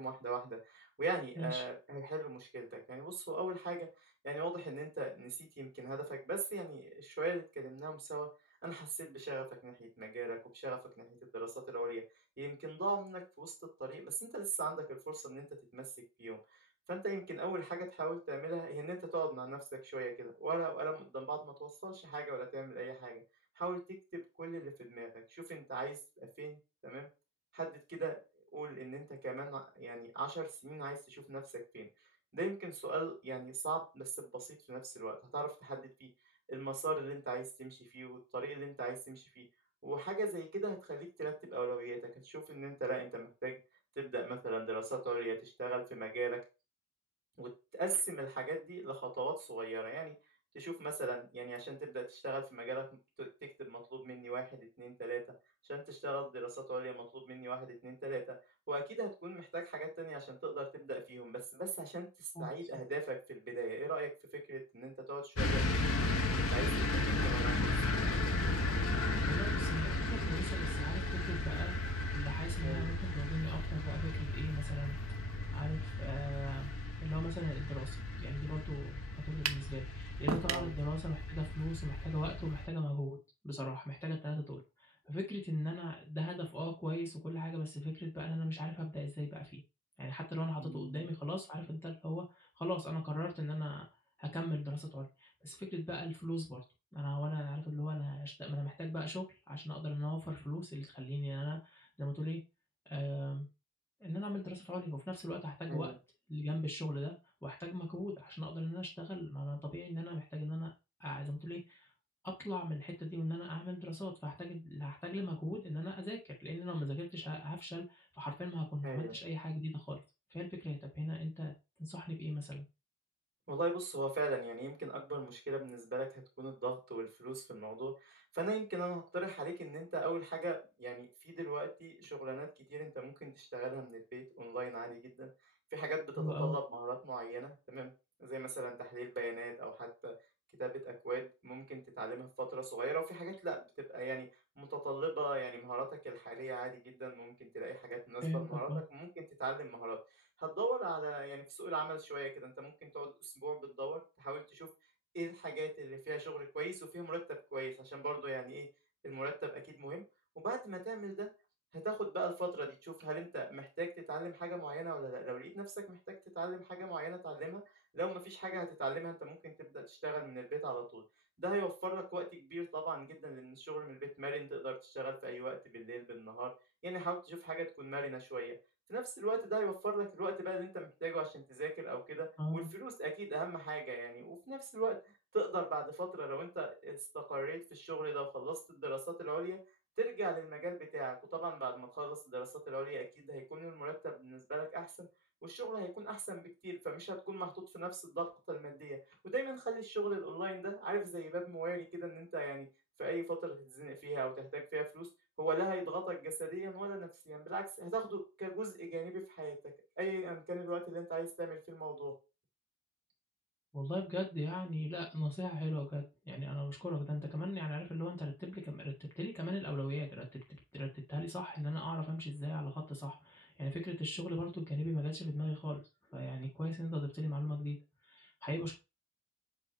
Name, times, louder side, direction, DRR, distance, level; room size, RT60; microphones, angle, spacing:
voice 1, 0.0-3.9 4.2-8.3 8.6-11.1 11.3-12.0 12.4-13.5 13.8-15.5 15.7-15.8 16.2-16.4 16.9-23.2 23.6-23.8 24.1-26.6 26.8-27.1 27.5-28.2 28.5-31.4 31.7-31.9 32.3-36.1 36.5-39.4 39.8-42.0 42.2-43.6 44.0-46.4 47.4-50.1 50.5-52.8 53.2-53.3 53.6-55.2 55.7-58.3 58.7-65.6 66.0-68.1 72.6-72.9 80.4-80.7 90.6-91.1 105.7-106.0 118.8-119.2 123.5-135.3 135.7-137.9 138.2-140.1 140.6-144.2 144.5-150.0 150.4-154.7 155.1-158.7 159.0-160.0 160.3-161.3 161.8-167.6 167.9-171.0 171.4-176.5 176.8-178.5 178.9-182.3 182.5-185.0 185.3-189.6 190.0-195.1 195.4-199.0 199.2-202.7 203.0-205.1 205.4-209.6 210.0-212.1, right 2 dB, 45° right, -1 dB, 2.9 m, -40 dB
sound 1, 65.4-82.7, left 2 dB, 85° left, 1.0 m, -35 dB
voice 2, 69.3-71.7 72.1-74.9 75.5-76.7 77.0-83.2 83.4-89.6 90.0-93.9 94.2-96.6 96.9-102.4 102.9-103.5 104.0-105.9 106.3-107.1 107.4-110.7 111.0-111.9 112.2-120.0 120.3-121.5 121.8-122.6 136.2-136.6 148.2-148.8 182.4-182.7 213.7-220.4 220.7-225.8 226.1-227.8 228.0-228.8, left 1 dB, 10° left, -3 dB, 1.7 m, -39 dB
sound 2, 79.4-79.7 80.3-80.7, right 5 dB, 80° right, 0.9 m, -35 dB
8.0 x 3.6 x 3.9 m, 0.27 s
head